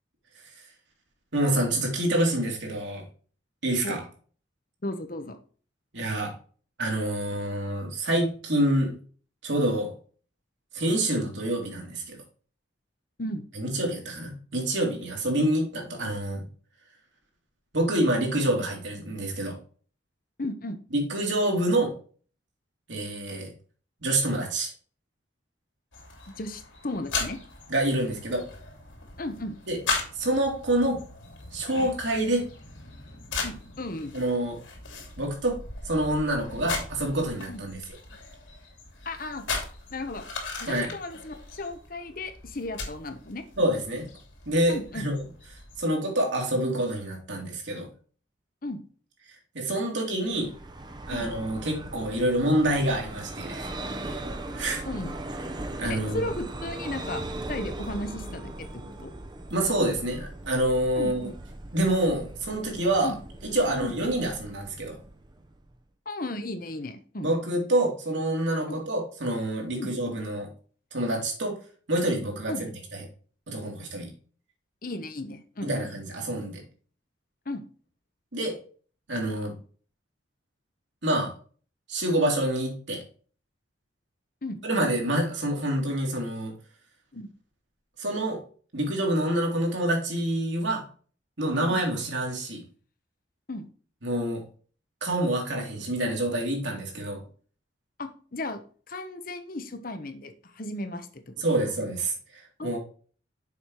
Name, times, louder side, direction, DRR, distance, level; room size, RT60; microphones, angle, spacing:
voice 1, 1.3-3.0 3.6-4.0 5.9-6.3 6.8-8.9 9.4-9.9 10.7-12.2 13.6-16.4 17.7-19.6 20.9-21.9 22.9-23.5 24.0-24.7 27.7-28.4 29.7-29.8 30.1-31.0 31.5-32.4 34.1-34.6 35.2-35.6 35.8-37.8 40.7-40.9 43.6-44.1 44.5-45.1 45.8-47.9 49.5-50.5 51.1-53.7 54.1-54.2 54.5-54.8 55.8-56.2 59.5-61.3 61.7-63.1 63.4-65.0 67.2-70.5 70.9-71.6 71.9-72.7 73.5-74.1 75.6-76.6 78.3-78.5 79.1-79.5 81.0-81.3 81.9-83.0 84.6-86.5 88.0-88.4 88.7-90.8 91.4-92.6 94.0-94.4 95.0-97.2 101.4-102.8, right 1 dB, 70° right, 0 dB, 2.8 m, -27 dB
voice 2, 4.8-5.4 13.2-13.4 20.4-20.8 26.4-27.4 29.2-29.6 31.8-31.9 33.4-34.1 37.5-37.6 39.0-39.4 39.9-40.2 40.6-43.4 44.7-45.1 48.6-48.8 51.1-51.3 54.9-55.1 55.9-57.2 57.5-59.1 61.0-61.3 63.0-63.1 63.8-63.9 66.1-67.3 68.7-68.8 69.7-69.9 72.5-72.6 74.8-75.7 77.5-77.6 84.4-84.6 87.1-87.3 91.7-91.8 93.5-93.7 98.0-98.6 98.9-101.6 102.6-102.8, left 2 dB, 45° left, 8 dB, 0.9 m, -35 dB
sound 1, 25.9-45.9, left 3 dB, 75° left, 2.8 m, -38 dB
Vehicle, 50.3-65.8, right 1 dB, 20° right, 0.7 m, -39 dB
7.0 x 5.4 x 4.6 m, 0.41 s
head